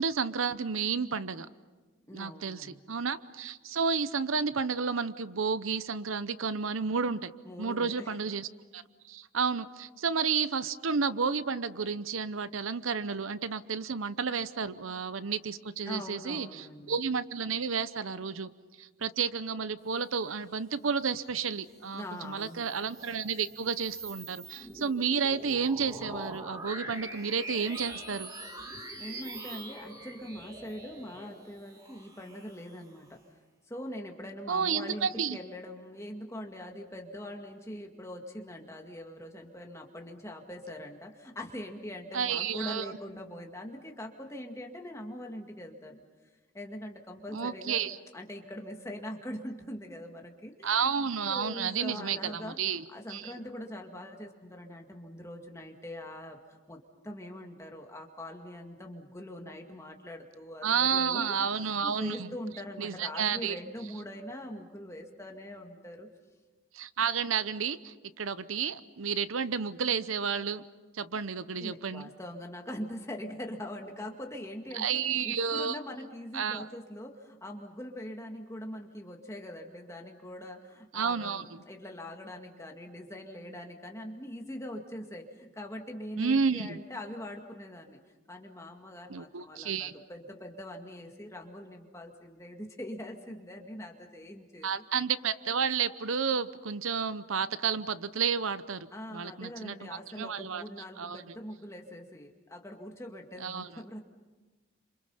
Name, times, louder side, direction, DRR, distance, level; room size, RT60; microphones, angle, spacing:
voice 1, 0.0-1.5 2.1-7.3 7.6-8.8 9.1-18.5 18.8-28.3 34.5-35.4 42.1-42.9 47.3-48.0 50.6-52.8 53.1-53.3 60.6-62.3 62.8-63.6 66.7-70.6 70.9-72.1 74.7-75.8 76.3-76.7 80.9-81.6 86.2-86.8 89.1-89.9 94.6-100.6 101.0-101.2 103.4-103.7, right 6 dB, 80° right, 14 dB, 0.8 m, -31 dB
voice 2, 2.1-2.8 7.4-8.2 15.8-16.9 21.9-22.6 28.7-33.2 33.7-46.0 46.5-47.8 48.1-52.6 52.9-56.8 57.0-61.3 61.5-66.1 71.1-71.2 71.6-88.0 88.3-94.8 98.9-104.0, left 1 dB, 15° left, 2 dB, 2.2 m, -42 dB
sound 1, 22.2-33.1, right 2 dB, 20° right, 2.0 m, -44 dB
28.5 x 27.0 x 5.7 m, 1.3 s
head